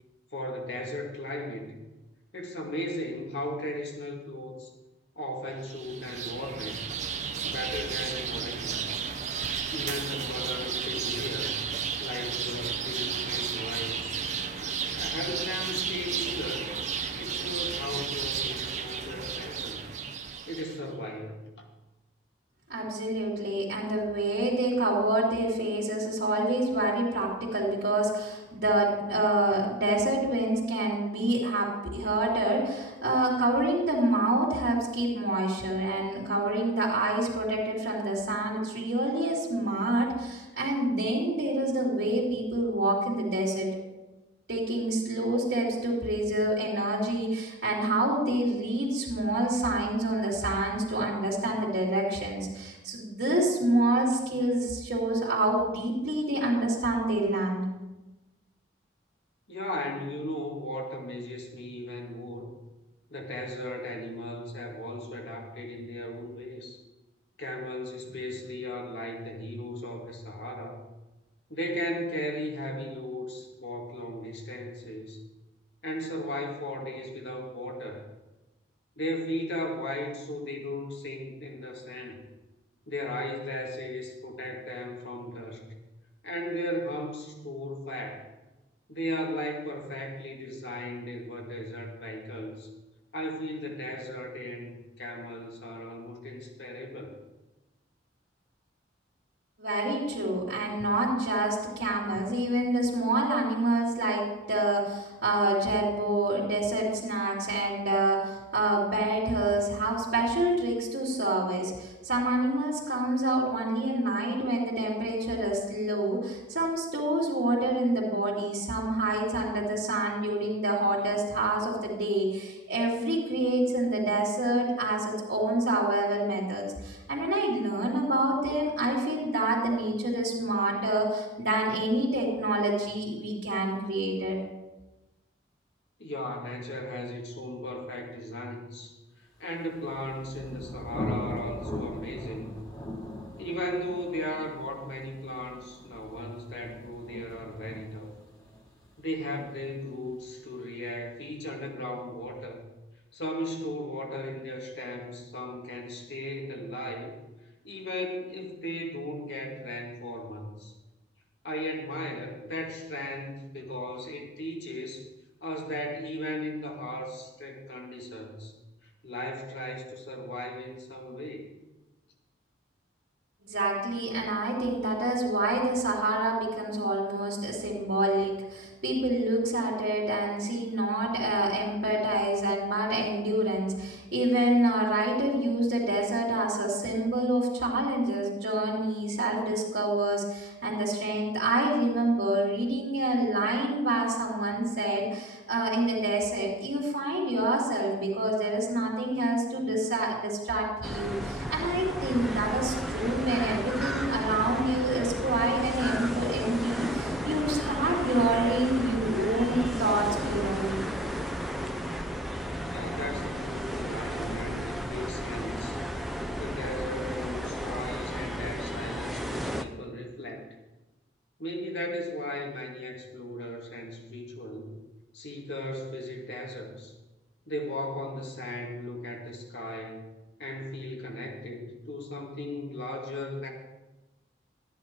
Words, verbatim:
for the desert climate. It's amazing how traditional clothes often suit an environment better than the modern ones. Even the colors they wear, like the pink and white, help them stay together. It shows how clothing is not just fashion, it is survival. Absolutely, and the way they cover their faces is always very practical because the uh, desert winds can be hap- harder. Uh, covering the mouth helps keep moisture, and covering the eyes protected from the sun. It's really a smart. And then there is the way people walk in the desert, taking slow steps to preserve energy, and how they read small signs on the sands to understand the directions. So this small skills shows how deeply they understand their land. Yeah, and you know what amazes me even more? The desert animals have also adapted in their own ways. Camels, especially, are like the heroes of the Sahara. They can carry heavy loads, walk long distances, and survive for days without water. Their feet are wide so they don't sink in the sand. Their eyelashes protect them from dust, and their humps store fat. They are like perfectly designed for desert vehicles. I feel the desert and camels are almost inseparable. Very true, and not just camels, even the small animals like the uh, jerboa, desert snakes, and uh, uh, bears have special tricks to survive. Some animals comes out only at night when the temperature is low. Some stores water in the body. Some hides under the sun during the hottest hours of the day. Every creates in the desert has its own survival methods. And when I learn about them, I feel that the nature is smarter than any technology we can create it. Yeah, nature has its own perfect designs, and the plants in the Sahara are also amazing. Even though there are not many plants, the ones that grow there are very tough. They have deep roots to react, reach underground water. Some store water in their stems, some can stay alive even if they don't get rain for months. I admire that strength because it teaches us that even in the harshest conditions, life tries to survive in some way. Exactly, and I think that is why the Sahara becomes almost symbolic. People looks at it and see not uh, empathize and but endurance. Even a writer used the desert as a symbol of challenges, journey, self-discovers, and the strength. I remember reading a line where someone said, uh, "In the desert, you find yourself because there is nothing else to disa- distract you." And I think that is true when everything around you is quiet and em- empty. You start hearing your own thoughts clearly. Yeah, that's absolutely right, and it makes sense. The desert almost tries and acts like a mirror people reflect. Maybe that is why many explorers and spiritual seekers visit deserts. They walk on the sand, look at the sky, and feel connected to something larger than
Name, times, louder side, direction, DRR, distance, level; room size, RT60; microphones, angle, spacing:
voice 1, 0.3-1.8 2.3-4.7 5.2-6.8 7.5-9.0 9.7-11.6 12.0-14.2 14.9-16.7 17.1-19.8 20.5-21.7 59.5-62.5 63.1-66.8 67.4-70.8 71.5-75.2 75.8-78.0 79.0-82.2 82.9-85.7 86.2-88.3 88.9-92.7 93.1-97.1 136.0-139.0 139.4-142.6 143.4-148.1 149.0-152.6 153.1-157.1 157.6-160.7 161.4-165.1 165.4-168.5 169.0-171.4 212.6-215.8 216.4-220.4 221.4-224.7 225.1-226.9 227.5-230.1 230.4-233.5, left 1 dB, 75° left, 1 dB, 2.1 m, -36 dB
sound 1, 5.7-20.8, right 6 dB, 40° right, 0.8 m, -33 dB
voice 2, 22.7-43.7 44.5-57.6 99.6-134.4 173.4-210.8, right 1 dB, 80° right, -5 dB, 2.6 m, -27 dB
Thunder, 139.6-151.2, left 1 dB, 20° left, 1.7 m, -40 dB
sound 2, 200.8-219.6, equal, ahead, 0.6 m, -34 dB
13.0 x 10.0 x 4.5 m, 1.1 s
head